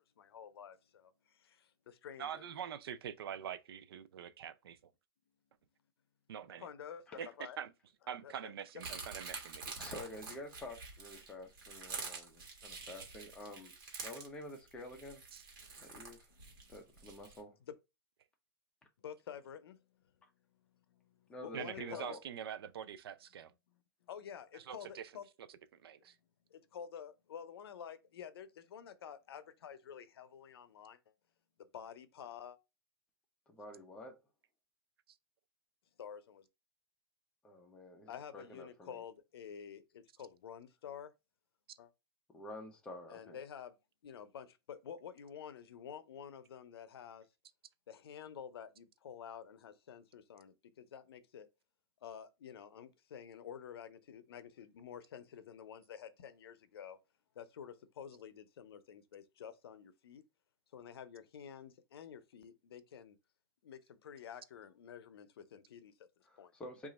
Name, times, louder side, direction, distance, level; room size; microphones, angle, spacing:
voice 1, 0.2-2.5 6.6-7.6 8.2-8.5 16.3-16.7 17.7-17.8 19.0-19.8 20.9-21.0 21.4-22.2 24.1-25.3 26.5-31.0 31.7-32.6 36.0-36.5 38.1-41.1 41.8-41.9 43.1-43.8 44.0-47.3 47.9-51.5 52.0-57.0 57.3-60.2 60.7-63.2 63.6-66.1 66.4-66.5, left 8 dB, 80° left, 0.6 m, -50 dB
voice 2, 2.2-4.9 6.3-6.7 7.2-7.7 8.1-9.7 15.3-15.4 21.5-23.5 24.5-25.1 25.8-26.2, right 9 dB, 75° right, 0.4 m, -44 dB
sound 1, 8.8-17.4, right 4 dB, 55° right, 1.3 m, -47 dB
voice 3, 9.8-13.7 14.0-15.2 15.8-16.3 16.7-17.5 21.3-22.2 33.5-34.1 37.4-39.0 42.3-43.4 66.3-66.9, left 1 dB, 10° left, 0.5 m, -49 dB
2.9 x 2.4 x 3.9 m
hypercardioid pair, 160°, 13 cm